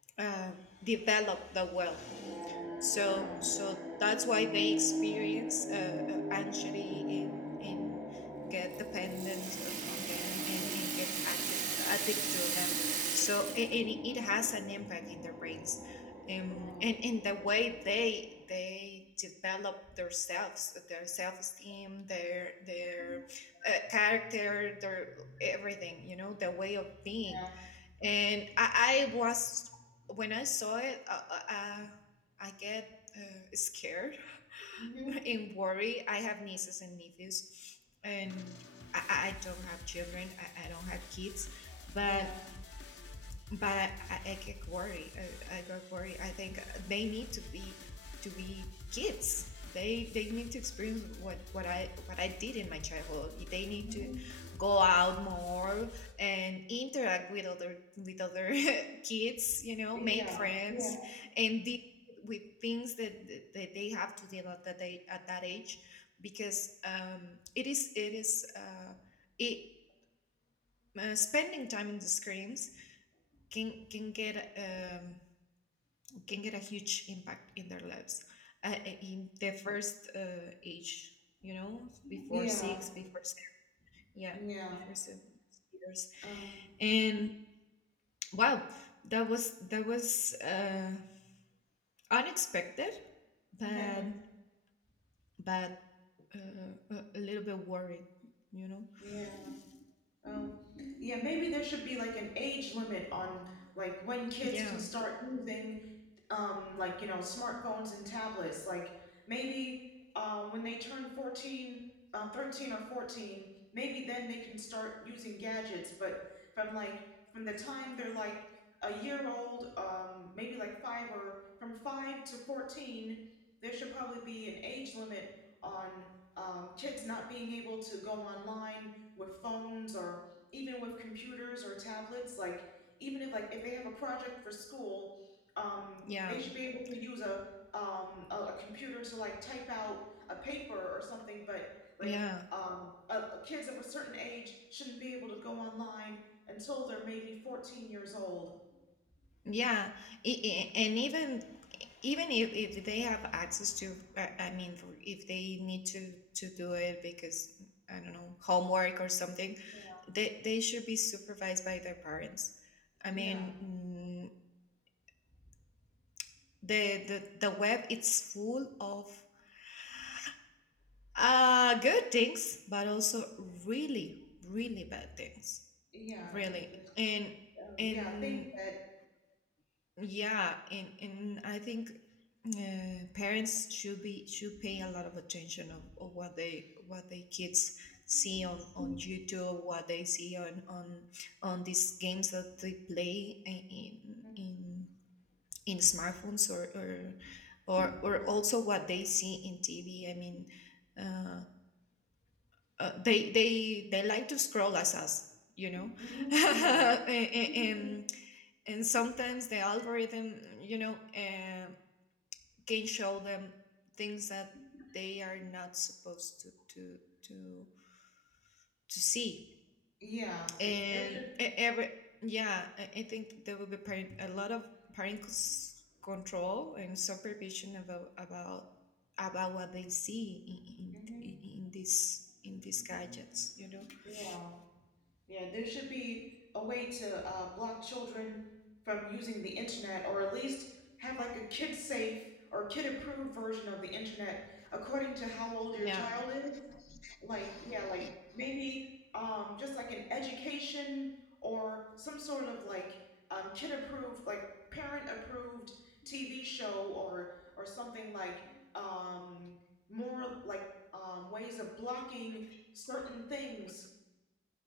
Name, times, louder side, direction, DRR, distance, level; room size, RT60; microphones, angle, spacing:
voice 1, 0.2-29.7 30.1-31.9 32.4-32.9 33.1-37.8 38.0-38.6 38.9-42.3 43.5-47.8 48.2-61.8 62.2-68.9 69.4-69.6 70.9-73.0 73.5-75.2 76.1-81.1 81.4-83.5 84.2-84.4 84.9-85.2 85.8-87.3 88.2-91.1 92.1-93.0 93.6-94.2 95.4-95.8 96.3-98.1 98.5-99.7 104.4-104.9 136.0-136.5 142.0-142.5 149.4-157.5 157.9-162.5 163.0-164.3 166.6-169.2 169.5-170.4 171.1-174.1 174.4-175.6 176.2-176.7 177.0-177.3 177.8-178.5 180.0-182.0 182.4-194.9 195.7-201.5 202.8-205.2 205.6-211.7 212.7-213.5 214.0-214.5 214.9-216.3 216.8-217.0 217.3-217.7 218.9-219.4 220.6-221.9 222.2-224.7 224.9-225.7 226.0-228.6 229.2-232.2 232.4-234.4 245.3-245.4 245.8-246.2 247.0-248.4 261.9-262.0, left 5 dB, 40° left, 10 dB, 0.5 m, -36 dB
sound 1, 1.9-18.5, equal, 15° right, 2.4 m, -41 dB
voice 2, 2.9-3.4 16.4-16.9 22.8-23.3 23.5-23.7 27.2-27.5 34.8-35.2 42.0-42.4 53.8-54.2 59.9-61.1 82.0-82.8 84.3-84.8 86.2-86.7 93.6-94.1 99.0-99.5 100.2-105.9 106.3-109.8 110.1-111.8 112.1-113.5 113.7-117.0 117.3-118.4 118.8-121.3 121.6-123.1 123.6-125.3 125.6-126.0 126.4-128.9 129.2-130.2 130.5-132.6 133.0-135.1 135.6-136.0 136.3-137.4 137.7-140.0 140.3-141.6 142.0-142.1 142.5-146.2 146.5-148.5 159.7-160.0 163.1-163.5 175.9-176.8 177.6-178.8 184.7-184.8 185.7-185.8 188.8-188.9 194.2-194.4 200.3-200.4 205.8-206.8 207.5-207.9 214.7-214.8 220.0-221.3 230.9-231.2 234.0-234.5 235.3-236.3 236.5-238.4 238.8-240.7 241.0-242.2 242.5-246.6 247.2-248.0 248.3-248.8 249.1-251.1 251.4-252.9 253.3-254.4 254.7-257.3 257.6-258.3 258.7-259.5 259.9-260.6 260.9-263.9, left 2 dB, 55° left, -4 dB, 2.8 m, -41 dB
Rattle (instrument), 8.7-13.8, right 7 dB, 45° right, 0.9 m, -37 dB
sound 2, 38.2-56.1, left 2 dB, 80° left, 0.8 m, -48 dB
15.0 x 5.6 x 4.6 m, 1.0 s
head